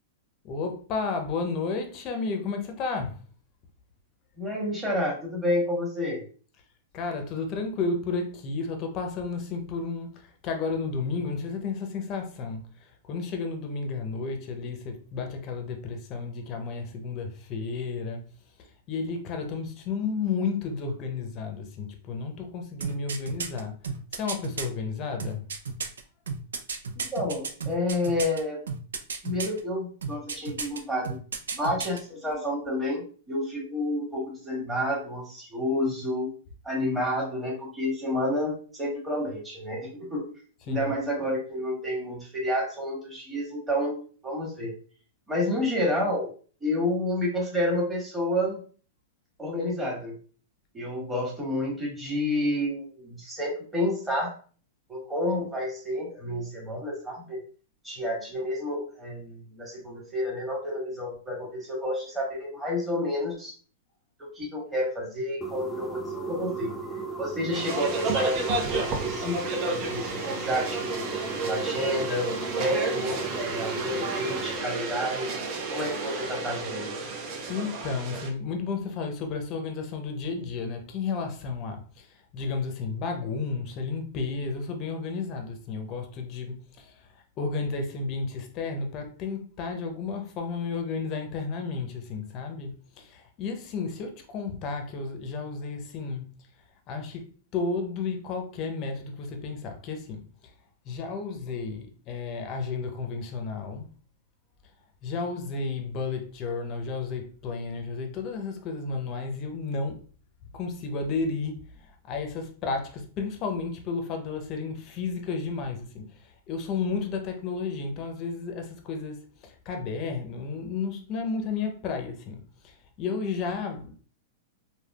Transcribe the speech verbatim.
Opa, boa noite, amigo. Como é que você tá? E aí, Michará, tudo bem com você? Cara, tudo tranquilo por aqui. Só tô passando assim por um. Que agora no domingo, não sei se você tem essa sensação. Quando chega no domingo à noite ali, você bate aquela depressão de que amanhã é segunda-feira. E ali, cara, eu tô me sentindo muito desorganizado, assim. Tipo, eu não tô conseguindo me organizar. Você é uma pessoa organizada? Então, é, primeiro eu, como você tinha perguntado, bate a sensação também, eu fico um pouco desanimado, ansioso, animado, né? Porque semana sempre promete, né? Ainda Sim. mais agora que não tem muito feriado, são muitos dias, então vamos ver. Mas no geral, eu me considero uma pessoa organizada. Eu gosto muito de, de sempre pensar em como vai ser a minha semana, sabe? Dia a dia, mesmo é, na segunda-feira, né? Não tendo visão do que vai acontecer, eu gosto de saber mais ou menos do que eu quero fazer, como que eu vou desenvolver. Você já chegou a pensar em alguma coisa específica, montar tipo uma agenda, um método, um limite, calendário? Como é que você está fazendo? Então, assim, muito bom você falar sobre essa organização do dia a dia, né? Porque em relação a, digamos assim, bagunça, limpeza, eu sou bem organizado, assim. Eu gosto de organizar esse ambiente externo para tentar, de alguma forma, me organizar internamente, assim, sabe? E assim, se eu te contar que eu já usei, assim, acho que todo e qualquer método que você pensar. Porque, assim, já usei é, agenda convencional, já usei bullet journal, já usei planner, já usei todas essas coisas manuais e eu não consigo aderir a essas práticas, principalmente pelo fato delas serem físicas demais, assim. Eu sou muito da tecnologia, então às vezes essas coisas, caderno, não, não é muito a minha praia, assim. E eu já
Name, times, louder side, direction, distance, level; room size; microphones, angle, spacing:
voice 1, 0.4-3.2 6.9-12.6 13.1-18.2 18.9-23.7 24.1-25.5 40.7-40.9 77.5-82.1 82.3-87.1 87.4-96.3 96.9-100.2 100.9-103.9 105.0-110.0 110.5-111.6 112.1-123.9, left 4 dB, 40° left, 0.7 m, -32 dB
voice 2, 4.4-6.2 26.9-28.6 29.2-31.2 31.5-36.3 36.6-40.2 40.7-44.7 45.3-46.3 46.6-48.6 49.4-50.2 50.7-54.3 54.9-57.4 57.8-63.5 64.2-66.7 67.2-71.1 71.4-75.3 75.7-76.9, left 1 dB, 15° right, 1.4 m, -30 dB
sound 1, 22.8-24.7 25.2-28.4 28.7-29.6 30.0-30.8 31.0-32.0 32.3-32.4, right 5 dB, 85° right, 0.4 m, -33 dB
sound 2, 65.4-74.6, right 3 dB, 5° left, 0.4 m, -36 dB
sound 3, 67.5-78.3, right 3 dB, 45° right, 0.7 m, -32 dB
3.5 x 2.2 x 2.3 m
hypercardioid pair, 115°, 0 cm